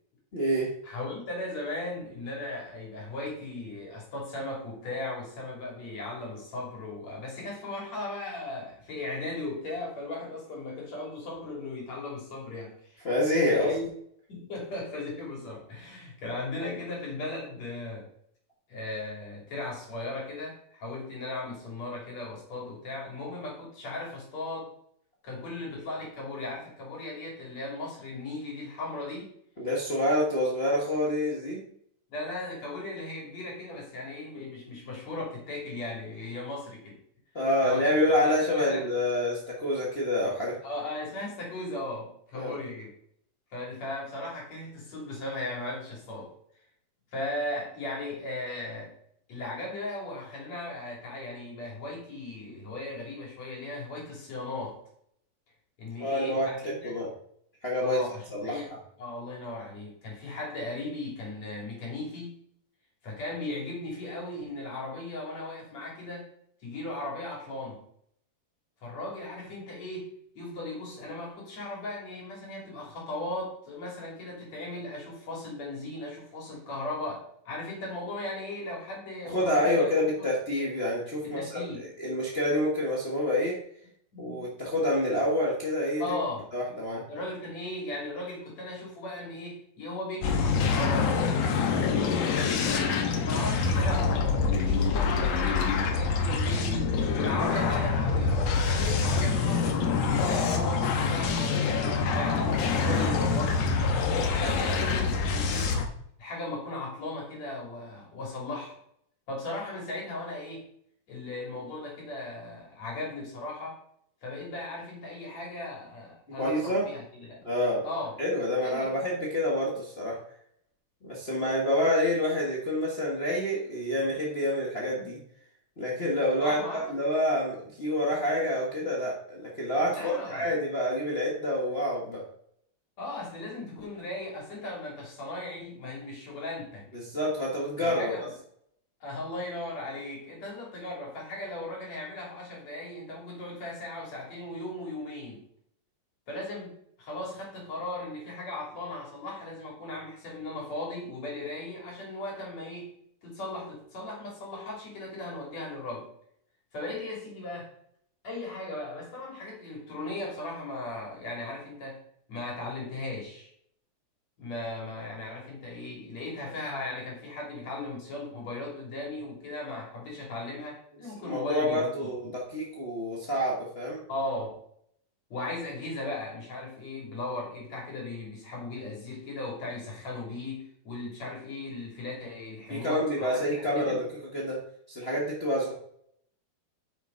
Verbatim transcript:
ايه. حاولت انا زمان ان انا يبقى هوايتي اصطاد سمك وبتاع، والسمك بقى بيعلم الصبر و... بس كانت في مرحله بقى في اعدادي وبتاع، فالواحد اصلا ما كانش عنده صبر انه يتعلم الصبر يعني. فازاي اصلا؟ فايه فزي بصراحه. كان عندنا كده في البلد آه، آه، ترعه صغيره كده، حاولت ان انا اعمل صناره كده واصطاد وبتاع، المهم ما كنتش عارف اصطاد. كان كل اللي بيطلع لي الكابوريا، عارف الكابوريا ديت اللي هي المصري النيلي دي الحمراء دي. ده الصغيرة بتبقى صغيرة خالص دي؟ لا لا، الكابوريا اللي هي كبيرة كده، بس يعني ايه مش مش مشهورة بتتاكل يعني، هي مصري كده. اه، اللي هي فكان بيقول بيبقى عليها شبه بيبقى الاستاكوزا كده او حاجة. اه آه، اسمها استاكوزا، اه اه. كابوريا كده. ف- فبصراحة كرهت الصيد بسببها يعني، ما عرفتش اصطاد. فيعني آه اللي عجبني بقى وخلاني تع- يعني يبقى هوايتي هواية غريبة شوية، اللي هي هواية الصيانات. ان اه، اللي ايه هو حاجة تحب كده. بقى حاجة بايظة اه اشوف اي، تصلحها. اه الله ينور عليك. كان في حد قريبي كان ميكانيكي، فكان بيعجبني فيه قوي ان العربيه وانا واقف معاه كده تجي له عربيه عطلانه، فالراجل عارف انت ايه يفضل يبص. انا ما كنتش اعرف بقى ان مثلا هي بتبقى خطوات مثلا كده بتتعمل، اشوف فاصل بنزين، اشوف فاصل كهرباء، عارف انت الموضوع يعني ايه لو حد خدها فاصل ايوه كده الموضوع بالترتيب، يعني تشوف مثلا بالترتيب. المشكلة دي ممكن يبقى سببها ايه، وتاخدها من الاول كده، ايه تمشي اه واحدة واحدة معاه. الراجل كان ايه يعني، الراجل كنت انا اشوفه بقى ان ايه هو بيكتب في الكتاب ما اعرفش حاجه في العربيات، هو عمال يكتب يكتب يكتب يكتب، والعربيه فعلا عربيه اوتوماتيك العربيه بتفصل اوتوماتيك، فالعربيه فعلا بتفصل وتوصل. فكان بيخليني نفسي في الايه الحاجه لما تكون عطلانه كده و- واصلحها. فبصراحه من ساعتها وانا ايه ال- الموضوع ده كده عجبني بصراحه. فبقيت بقى عارف انت اي حاجه آه، الصق بايظة. فيها كده. اه، اه حلو ده، ما انا انا اي بحب كده برضه الصراحة. بس ما يبقى بقى ايه، الواحد يكون مثلا رايق يعني يحب يعمل الحاجات دي. لكن لو اه الواحد ما بقى اللي هو في وراه حاجة او كده، لا. لكن لو قاعد لا فاضي ما عادي بقى اجيب العدة واقعد بقى. اه اصل لازم تكون رايق، اصل انت ما انتش صنايعي، ما هي مش شغلانتك بالظبط، فانت بتجرب الحاجه. بس. آه الله ينور عليك، انت تقدر تجرب، فالحاجه لو الراجل هيعملها في عشر دقايق انت ممكن تقعد فيها ساعه وساعتين ويوم ويومين. فلازم خلاص خدت قرار ان في حاجه عطلانه هصلحها، لازم اكون عامل حساب ان انا فاضي وبالي رايق، عشان وقت اما ايه تتصلح تتصلح، ما تصلحتش كده كده هنوديها للراجل. فبقيت إيه يا سيدي بقى اي حاجه بقى، بس طبعا حاجات الكترونيه بصراحه ما يعني عارف انت ما اتعلمتهاش. ما ما يعني عارف انت ايه لقيتها فيها يعني، كان في حد بيتعلم صيانه موبايلات قدامي وكده، ما حبيتش اتعلمها، بس ممكن الموضوع موبايل يبوظ. برضه دقيق وصعب، فاهم. اه وعايز اجهزه بقى مش عارف ايه بلور ايه بتاع كده بي- بيسحبوا بيه الازير كده وبتاع يسخنوا بيه، والمش عارف ايه الفلاته في كمان يلحموها بيبقى زي وحاجات كاميرا كده. دقيقة كده، بس الحاجات دي بتبقى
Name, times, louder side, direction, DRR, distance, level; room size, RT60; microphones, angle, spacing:
voice 1, 0.3-0.7 13.0-13.7 29.6-31.6 37.3-40.6 42.3-42.6 56.0-57.1 57.6-58.0 58.3-58.6 79.2-83.6 84.2-86.0 86.5-87.0 101.8-101.9 116.4-116.8 117.4-117.9 118.2-120.2 121.0-125.2 125.8-132.2 136.9-138.1 171.2-174.0 182.7-184.1 184.3-184.6 184.9-185.7, left 1 dB, 85° left, -4 dB, 0.5 m, -27 dB
voice 2, 0.8-13.0 13.5-13.9 14.3-18.1 18.7-24.7 25.2-29.3 32.1-37.0 37.6-38.9 40.6-42.9 43.5-46.3 47.1-48.9 49.3-54.8 55.8-56.9 57.8-58.7 59.0-62.4 63.0-66.3 66.6-67.8 68.8-70.1 70.4-80.3 81.2-81.9 84.1-84.5 86.0-86.5 87.1-94.2 94.5-99.9 100.2-105.7 106.2-108.8 109.3-110.7 111.1-113.8 114.2-117.4 117.8-118.2 118.6-118.9 126.4-127.0 129.9-130.5 133.0-136.8 137.8-138.3 139.0-145.4 146.3-152.9 153.2-156.0 156.7-157.7 158.2-162.0 162.3-163.5 164.4-172.1 174.1-174.6 175.3-183.4 183.7-184.0, left 2 dB, 50° left, -2 dB, 4.2 m, -37 dB
sound 1, 90.2-105.9, left 4 dB, 70° left, 2.3 m, -26 dB
9.7 x 6.1 x 4.0 m, 0.68 s
omnidirectional pair, 4.1 m